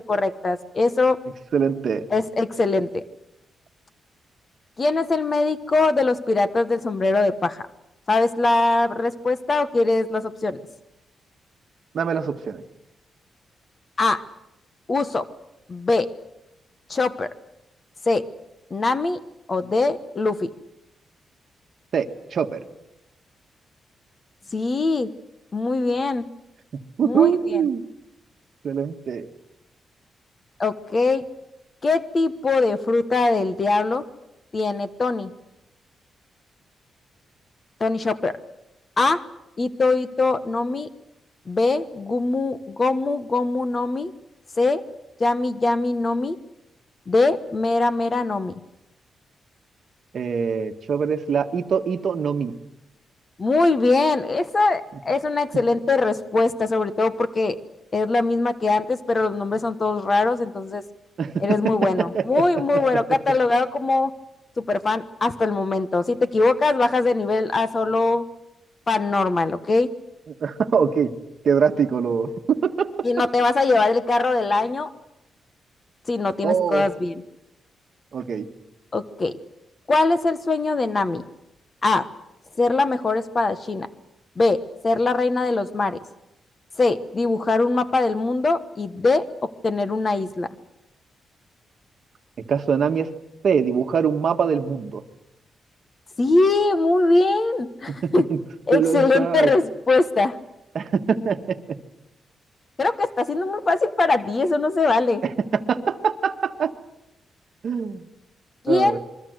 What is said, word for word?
correctas. Eso excelente. Es excelente. ¿Quién es el médico de los piratas del sombrero de paja? ¿Sabes la respuesta o quieres las opciones? Dame las opciones. A. Usopp. B. Chopper. C. Nami o D. Luffy. C. Chopper. Sí, muy bien. Muy bien. Excelente. Ok. ¿Qué tipo de fruta del diablo tiene Tony? Tony Chopper. A. Ito Ito Nomi. B. Gumu Gomu Gomu Nomi. C. Yami Yami Nomi. D. Mera Mera Nomi. Eh, Chopper es la Ito Ito Nomi. Muy bien, esa es una excelente respuesta, sobre todo porque es la misma que antes, pero los nombres son todos raros, entonces eres muy bueno, muy, muy bueno, catalogado como superfan hasta el momento. Si te equivocas, bajas de nivel a solo fan normal, ¿ok? Ok, qué drástico lo... Y no te vas a llevar el carro del año si no tienes oh. todas bien. Ok. Ok. ¿Cuál es el sueño de Nami? A. Ser la mejor espadachina. B. Ser la reina de los mares. C. Dibujar un mapa del mundo. Y D. Obtener una isla. El caso de Nami es C. Dibujar un mapa del mundo. Sí, muy bien. Excelente respuesta. Creo que está siendo muy fácil para ti, eso no se vale. ¿Quién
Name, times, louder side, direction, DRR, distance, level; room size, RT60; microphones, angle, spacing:
voice 1, 0.1-1.2 2.1-3.0 4.8-7.6 8.1-10.6 14.0-14.2 14.9-15.2 15.7-16.1 16.9-17.3 18.1-18.2 18.7-19.2 19.5-20.5 24.5-25.1 25.5-26.3 27.0-27.6 30.6-31.3 31.8-34.0 34.5-35.3 37.8-38.4 39.0-39.2 39.6-40.9 41.5-44.1 44.6-44.8 45.2-46.4 47.1-48.5 53.4-57.6 57.9-60.8 61.4-64.1 64.6-68.2 68.9-69.9 73.0-74.9 76.1-77.2 78.9-79.3 79.9-81.2 81.8-82.1 82.6-83.9 84.4-86.0 86.8-89.2 89.6-90.5 96.2-98.3 98.7-100.3 102.8-105.2 108.6-109.0, left 3 dB, 30° left, 12 dB, 1.3 m, -21 dB
voice 2, 1.5-2.1 11.9-12.6 21.9-22.6 27.0-27.8 28.6-29.3 50.1-52.5 55.5-55.6 61.2-63.2 70.4-71.1 71.4-72.9 73.7-73.8 76.4-76.9 78.1-78.5 92.5-93.1 93.4-95.0 97.9-98.4 98.7-99.5 100.8-101.8 105.2-106.7 107.6-108.0 108.7-109.0, right 6 dB, 55° right, 7 dB, 1.7 m, -23 dB
27.5 x 22.5 x 8.1 m, 0.88 s
wide cardioid pair, 145°, 0 cm